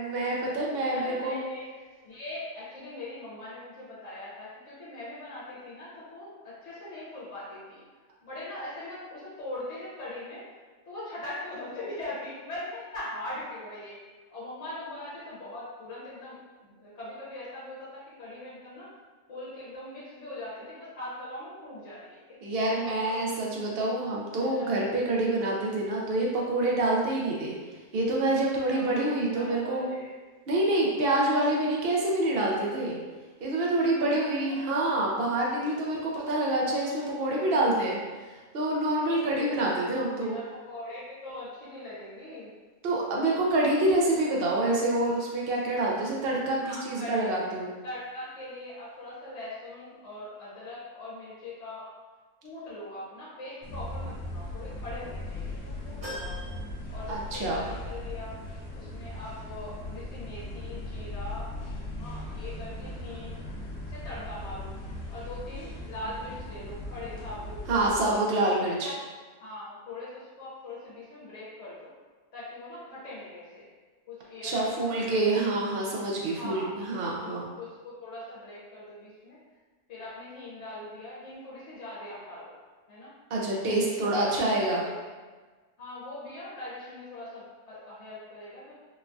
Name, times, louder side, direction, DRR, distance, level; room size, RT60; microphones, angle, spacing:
voice 1, 0.0-1.4 22.4-27.5 27.9-29.8 30.5-33.0 33.4-38.0 38.5-40.3 42.8-47.7 57.1-57.6 67.7-68.9 74.4-77.5 83.3-84.8, right 2 dB, 70° right, -3 dB, 0.5 m, -27 dB
voice 2, 0.9-1.7 2.0-7.8 8.2-10.4 10.8-14.0 14.3-18.9 19.3-23.4 24.4-24.7 28.7-30.1 34.0-34.3 39.1-39.5 40.2-42.5 46.6-47.6 47.8-51.9 52.4-56.4 56.9-58.3 58.7-61.5 62.0-63.4 63.9-64.7 65.1-67.6 68.0-68.5 68.8-68.9 69.4-71.9 72.3-73.7 74.1-75.4 76.2-76.9 77.2-79.4 79.9-82.5 82.9-83.1 83.7-84.9 85.8-88.7, left 1 dB, 55° left, -8 dB, 1.0 m, -41 dB
sound 1, 53.6-68.0, left 1 dB, 85° left, 0.5 m, -38 dB
sound 2, 56.0-57.7 58.1-58.2 59.4-59.5, equal, 90° right, 2.0 m, -43 dB
3.9 x 2.3 x 2.5 m, 1.4 s
omnidirectional pair, 1.7 m